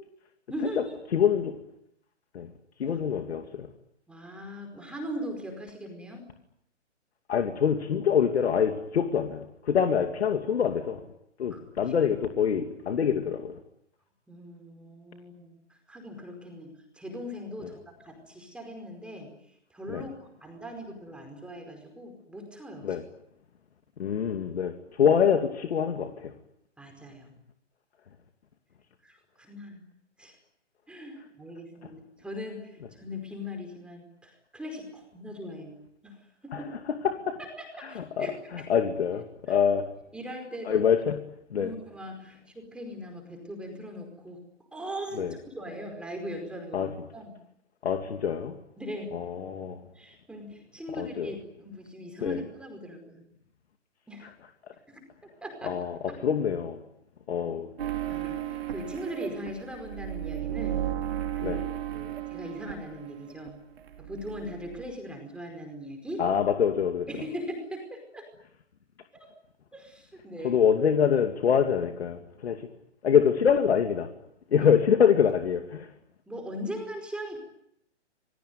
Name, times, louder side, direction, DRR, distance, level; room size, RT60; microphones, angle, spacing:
voice 1, 0.5-0.9 4.1-6.3 9.7-9.8 11.5-11.6 14.3-19.3 19.7-20.1 20.4-22.9 26.8-27.3 29.0-29.8 30.2-30.4 30.9-36.7 37.6-38.4 39.5-39.6 40.1-40.8 41.6-44.4 44.7-47.4 48.8-49.3 49.9-53.2 54.1-54.3 54.9-55.0 55.4-55.8 56.1-56.2 58.0-60.9 61.3-61.6 61.9-63.6 64.0-66.2 67.1-68.3 69.1-69.3 69.7-70.6 74.5-74.7 76.3-77.4, equal, 5° right, 3 dB, 4.9 m, -40 dB
voice 2, 1.1-1.5 2.3-2.5 2.8-3.7 7.3-11.0 11.4-13.6 19.9-20.0 22.8-23.0 24.0-26.3 36.5-36.7 37.0-37.4 37.8-39.9 40.7-41.2 41.5-41.7 45.2-45.3 46.7-46.9 47.8-48.5 49.1-49.8 51.0-51.3 52.2-52.4 55.6-56.8 57.3-57.7 61.4-61.6 66.2-67.1 70.4-72.7 73.0-74.1 74.5-75.9, left 7 dB, 60° left, 5 dB, 2.8 m, -25 dB
sound 1, 57.8-63.5 63.8-64.9, right 12 dB, 55° right, 3.9 m, -35 dB
28.0 x 21.5 x 9.5 m, 0.77 s
hypercardioid pair, 150°, 36 cm